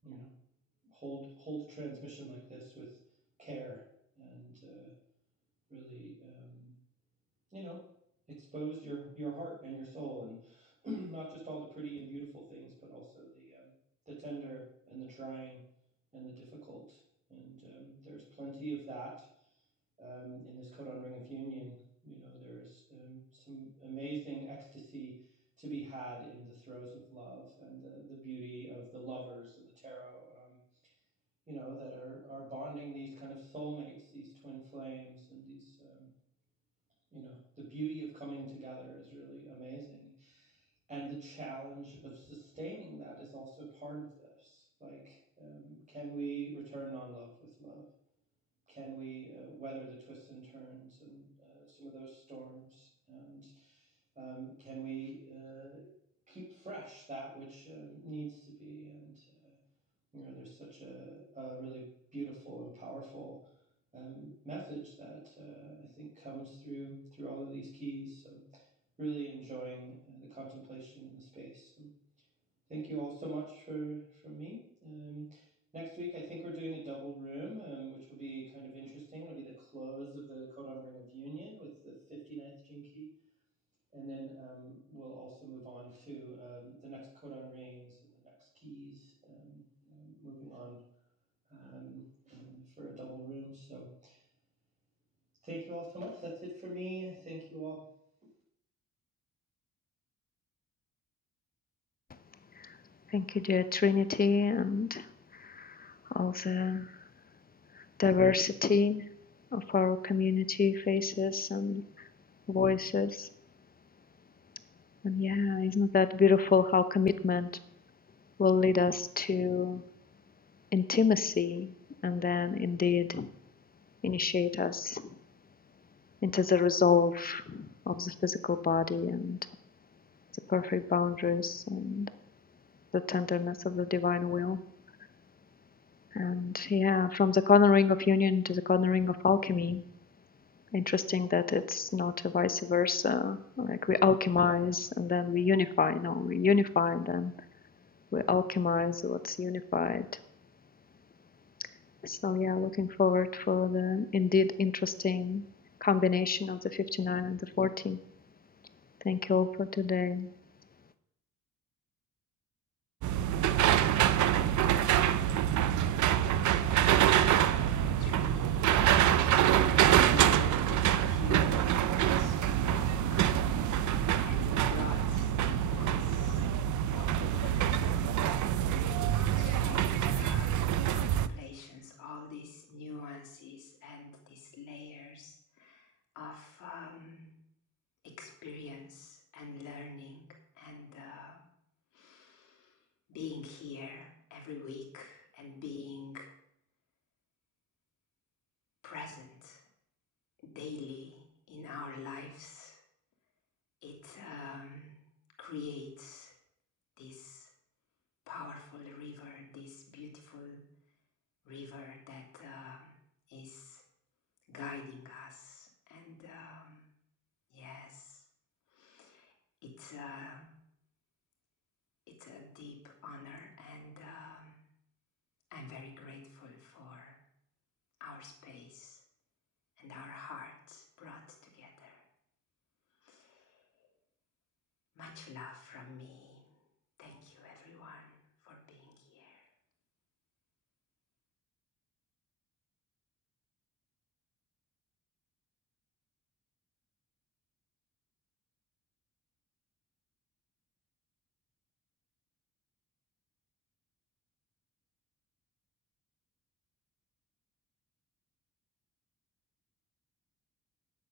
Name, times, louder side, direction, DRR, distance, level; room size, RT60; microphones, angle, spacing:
voice 1, 0.9-3.0 3.4-3.8 4.2-4.9 5.7-6.7 7.5-7.8 8.5-13.7 14.1-15.6 16.1-17.0 17.3-19.3 20.0-21.8 22.0-30.9 31.5-36.1 37.1-47.8 48.7-55.9 56.3-59.6 60.1-61.9 62.1-63.5 63.9-68.7 69.0-71.9 72.2-72.3 72.7-83.1 83.9-90.8 91.5-94.2 95.4-97.8, right 2 dB, 25° right, -7 dB, 5.7 m, -45 dB
voice 2, 103.1-107.0 107.7-109.1 109.5-112.1 112.5-113.3 115.0-117.5 118.4-119.8 120.7-121.7 122.0-123.3 124.0-125.1 126.2-129.4 130.5-132.1 132.9-134.6 136.1-139.8 140.7-147.3 148.1-150.2 152.0-155.4 155.8-158.0 159.0-160.3, left 5 dB, 30° left, 13 dB, 0.8 m, -28 dB
sound 1, 163.0-181.3, right 11 dB, 75° right, 0.7 m, -26 dB
voice 3, 166.5-168.8 169.1-172.4 172.7-173.3 173.7-176.5 176.9-178.0 178.5-178.8 179.1-187.4 188.0-191.4 191.9-192.8 193.1-196.3 198.8-199.7 200.4-202.8 203.8-205.0 205.4-206.3 207.0-207.5 208.3-210.6 211.4-213.0 213.3-213.8 214.5-216.8 217.5-218.3 218.7-219.3 219.6-220.5 222.1-224.6 225.5-227.2 228.0-229.0 229.8-232.0 233.0-233.9 234.9-236.6 237.0-239.5, left 5 dB, 90° left, 1 dB, 3.0 m, -47 dB
9.3 x 8.4 x 6.8 m, 0.73 s
cardioid pair, 90°, 30 cm